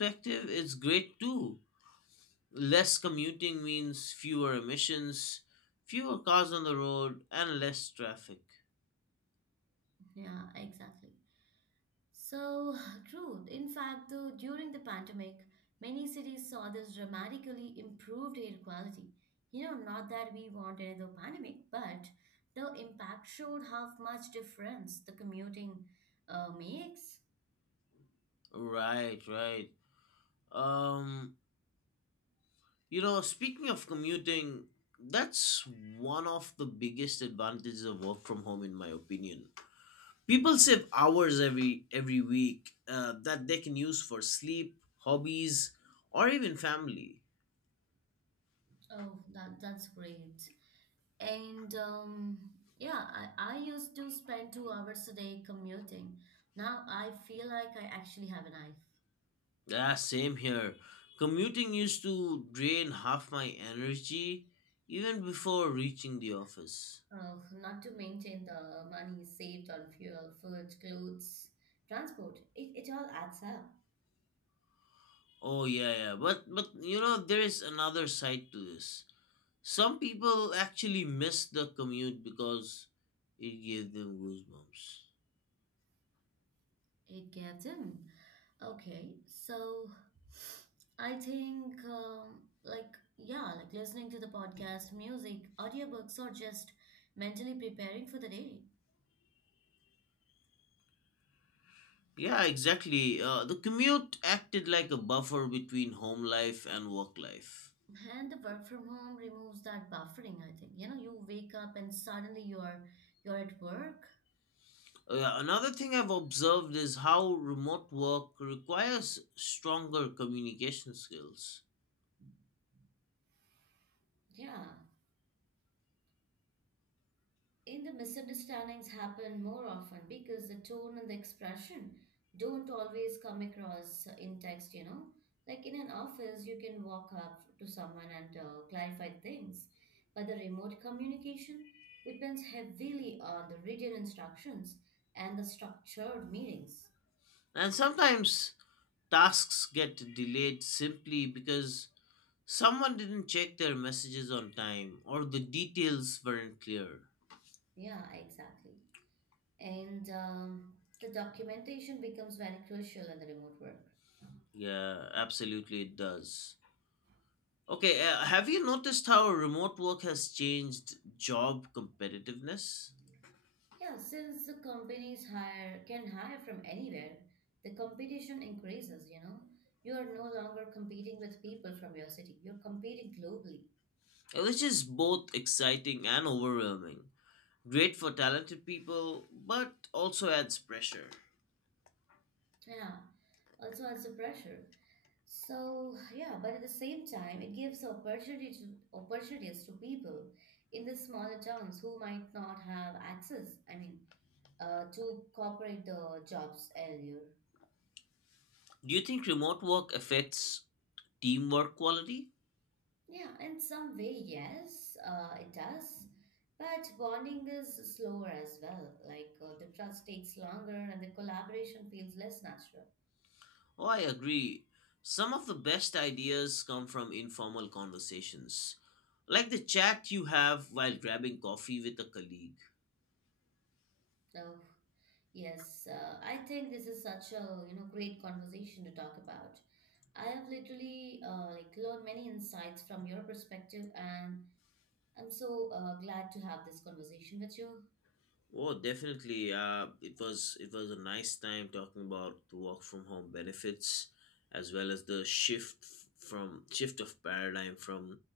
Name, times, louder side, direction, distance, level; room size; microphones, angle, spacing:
voice 1, 0.0-1.6 2.5-5.4 5.9-8.4 28.5-29.7 30.5-31.3 32.9-34.6 35.0-39.4 40.0-42.6 42.9-44.7 45.0-45.7 46.1-47.1 59.7-64.4 64.9-67.0 75.4-79.0 79.6-82.8 83.4-85.0 102.2-107.7 115.1-121.6 147.5-148.5 149.1-151.9 152.5-157.0 164.5-166.5 167.7-172.9 184.3-187.0 187.7-191.2 208.8-210.6 211.2-212.2 223.8-224.6 225.0-228.7 229.3-232.5 248.5-254.1 254.5-255.7 256.2-258.2, left 6 dB, 80° left, 0.4 m, -34 dB
voice 2, 10.0-11.2 12.1-19.1 19.5-25.9 26.3-27.2 48.9-50.9 51.2-58.8 67.1-71.5 71.9-73.8 87.1-90.7 91.0-98.7 107.9-114.2 122.2-122.4 124.3-124.9 127.7-132.1 132.3-135.2 135.5-141.8 142.0-144.8 145.1-146.9 157.8-158.8 159.6-163.9 164.2-164.4 173.0-173.2 173.8-177.3 177.6-179.6 179.8-183.7 192.6-193.1 193.6-195.0 195.3-204.1 204.6-207.4 213.1-216.2 216.6-222.9 234.3-234.8 235.1-244.5 245.2-247.9, right 6 dB, 50° right, 0.3 m, -44 dB
3.5 x 2.5 x 2.5 m
head